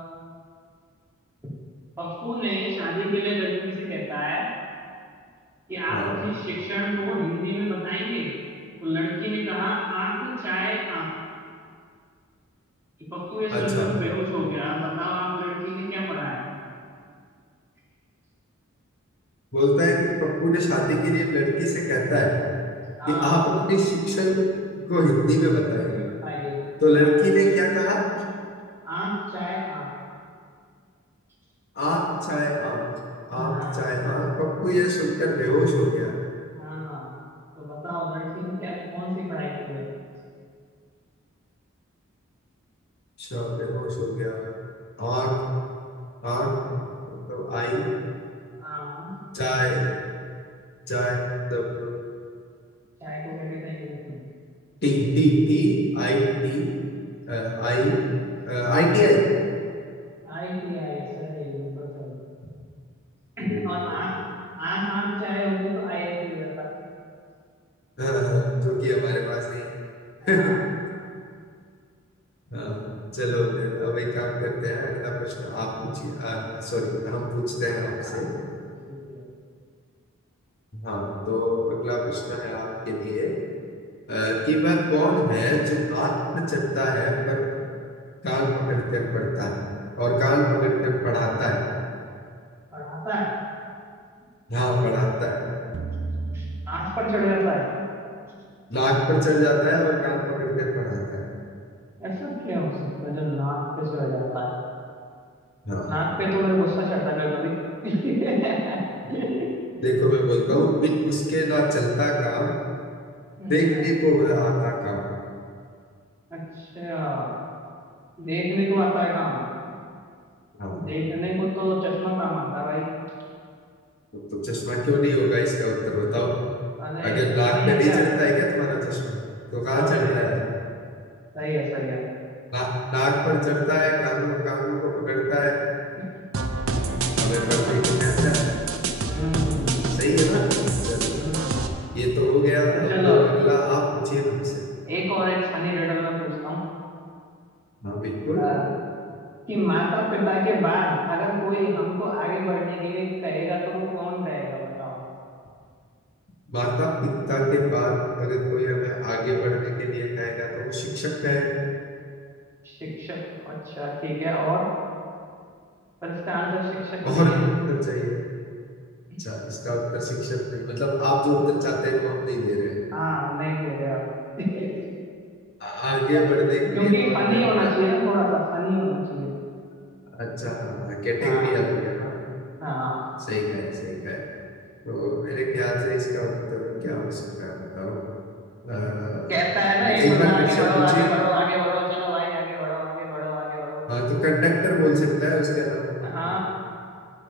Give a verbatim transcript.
पप्पू ने शादी के लिए लड़की से कहता है कि आप अपने हाँ। शिक्षण को हिंदी में बताएंगे। तो लड़की ने कहा आंख चाहे आंख। कि पप्पू ये अच्छा। सुनकर बेहोश हो गया। बताओ आप लड़की ने क्या पढ़ा है। बोलता है कि पप्पू ने शादी के लिए लड़की से कहता है कि हाँ आप अपने शिक्षण को हिंदी में बताएंगे। बताइए। तो लड़की ने क्या कहा? आंख चाहे आंख। आंख चाहे आंख। आंख हाँ चाहे आंख। पप्पू ये सुनकर बेहोश हो गया। हाँ तो बताओ लड़की ने क्या कौन सी पढ़ाई की है। अच्छा, बेहोश हो गया। आंख। आंख मतलब आई। हाँ चाय। चाय मतलब चाय को क्या कहते हैं इंग्लिश में। T T T I T I I T I I T I सही बिल्कुल सही। और आंख आंख आंख चाहे होती तो आई आई टी हो जाता। जो कि हमारे पास नहीं है। हाँ हाँ, चलो फिर अब एक काम करते हैं। अगला प्रश्न आप पूछिए। सॉरी, हम पूछते हैं आपसे। ठीक है। हाँ, तो अगला प्रश्न है आपके लिए कि वह कौन है जो रात में चलता है पर कान पकड़कर पढ़ता है और कान पकड़कर पढ़ाता है। पढ़ाता है। हाँ पढ़ाता है। नाक पर चढ़ जाता है। नाक पर चढ़ जाता है और कान पकड़कर पढ़ाता है। ऐसा क्या हो सकता है जो नाक पे चढ़ जाता है। हाँ। नाक पे तो मैं गुस्सा चढ़ता है कभी। देखो मैं बोलता हूँ बिन उसके ना चलता काम, देखने को आता काम। अच्छा, देखने को आता है काम। हाँ। देखने को तो चश्मा काम आता है भाई। तो, तो चश्मा क्यों नहीं होगा इसका उत्तर बताओ। अगर नाक पे नहीं चढ़ता है क्या तुम्हारा चश्मा तो कहाँ चढ़ता है। सही है सही है। ना, नाक पर चढ़ता है, कानों कानों को पकड़ता है, हमें पढ़ने को कहता है। सही है ना। ये तो हो गया। चलो अगला आप पूछिए मुझसे। एक और एक फनी रिडल मैं पूछता हूँ। हाँ बिल्कुल। कि माता पिता के बाद अगर कोई हमको आगे बढ़ने के लिए कहेगा तो वो कौन कहेगा बताओ। माता पिता के बाद अगर कोई हमें आगे बढ़ने के लिए कहेगा तो वो शिक्षक कहेगा। शिक्षक, अच्छा ठीक है। और पर इसका आंसर शिक्षक और उत्तर चाहिए। अच्छा, इसका उत्तर शिक्षक नहीं, मतलब आप जो उत्तर चाहते हैं वो हम नहीं दे रहे। हाँ नहीं दे रहे आप। आगे बढ़ने के लिए क्योंकि फनी होना चाहिए, थोड़ा सा फनी होना चाहिए। अच्छा कैटेगरी आ गया। हाँ सही है सही है। तो मेरे ख्याल से इसका उत्तर क्या हो सकता है बताओ। कहता है ना एक बार आगे बढ़ो आगे बढ़ो आगे बढ़ो, चलो भाई आगे बढ़ो आगे बढ़ो आगे बढ़ो। हाँ तो कंडक्टर बोल सकता है उसके अलावा। हाँ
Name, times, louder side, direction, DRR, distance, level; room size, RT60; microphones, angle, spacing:
voice 1, 2.0-4.5 5.7-8.3 8.8-11.1 13.0-16.4 23.0-23.4 25.9-26.6 26.9-27.1 28.8-29.9 33.3-33.8 36.5-37.1 37.6-39.9 48.6-49.2 53.0-54.2 60.2-62.1 63.4-64.1 64.6-66.7 70.2-70.6 78.1-78.5 78.9-79.2 92.7-93.3 96.3-97.7 102.0-104.5 105.9-107.5 107.8-108.8 109.1-109.5 109.8-109.9 113.4-113.9 116.3-117.3 118.2-119.4 120.7-122.9 126.8-127.2 127.5-128.0 129.7-130.3 131.3-132.0 136.0-136.1 139.0-139.9 141.1-141.6 142.9-143.2 144.8-146.6 148.4-148.6 149.5-155.0 162.6-164.7 166.0-167.4 172.9-174.0 174.4-174.9 176.7-179.3 181.2-181.5 182.6-183.0 186.8-186.9 189.3-193.8 196.0-196.4, equal, 15° right, -6 dB, 2.5 m, -27 dB
voice 2, 13.5-13.9 19.5-22.3 23.1-24.4 24.8-25.9 26.8-28.0 31.8-32.8 33.3-36.1 43.2-44.5 45.0-45.3 46.2-46.5 47.1-47.9 49.3-49.9 50.9-51.2 51.5-51.9 54.8-56.7 57.3-58.0 58.5-59.2 63.5-63.6 63.9-64.0 68.0-69.7 70.3-70.5 72.5-78.3 80.8-83.3 84.1-87.5 88.2-89.5 90.0-91.6 94.5-95.4 98.7-101.2 105.6-105.9 109.8-112.5 113.5-115.0 120.6-120.8 124.3-126.3 127.0-129.2 129.5-130.4 132.5-135.6 137.2-138.4 139.9-140.4 140.8-141.2 141.9-144.6 147.8-148.5 156.5-161.5 167.0-167.3 167.7-168.2 169.2-172.7 175.6-177.7 180.1-182.2 183.3-184.2 184.8-188.0 188.6-189.3 189.8-191.1 193.9-196.4, equal, 50° left, -1 dB, 1.5 m, -23 dB
sound 1, 95.7-98.1, right 3 dB, 60° right, 0.5 m, -34 dB
sound 2, 136.3-141.7, right 3 dB, 90° right, 0.9 m, -26 dB
10.0 x 9.1 x 5.5 m, 2.1 s
head